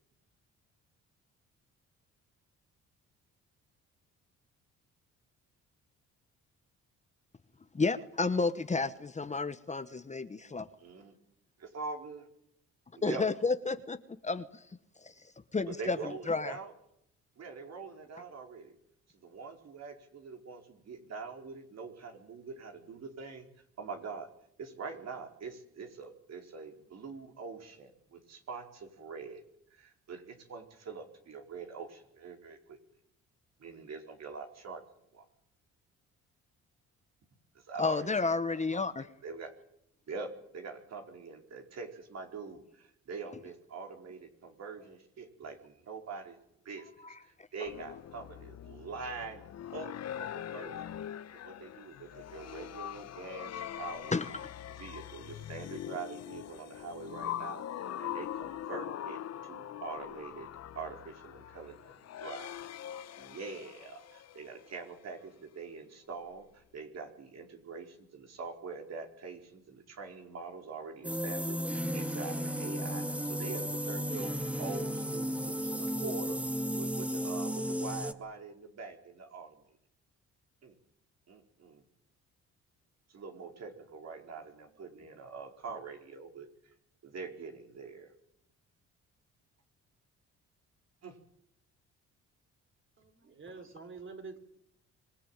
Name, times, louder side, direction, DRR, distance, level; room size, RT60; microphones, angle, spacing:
voice 1, 7.7-10.7 13.0-14.6 15.0-15.1 15.5-16.6 37.8-39.1 47.0-47.1 54.1-54.3, left 4 dB, 25° left, 11 dB, 1.1 m, -31 dB
voice 2, 10.8-11.1 11.7-12.2 13.0-13.3 15.7-16.7 17.4-18.8 19.1-23.5 23.8-24.3 24.6-29.4 29.7-32.8 33.6-34.8 35.1-35.2 37.5-38.1 38.5-39.5 40.1-46.4 46.6-49.4 49.7-49.9 50.2-50.8 51.3-54.2 54.7-57.7 58.0-62.6 63.2-79.6 80.6-80.8 81.3-81.8 83.1-86.5 87.0-88.1 91.0-91.1, right 4 dB, 60° right, 3 dB, 4.6 m, -44 dB
sound 1, 47.6-65.0, left 11 dB, 60° left, 0.9 m, -42 dB
sound 2, 71.0-78.1, equal, 5° right, 1.3 m, -34 dB
voice 3, 93.0-94.4, right 4 dB, 40° right, 8 dB, 3.9 m, -47 dB
25.5 x 19.0 x 9.1 m, 0.76 s
cardioid pair, 90°, 30 cm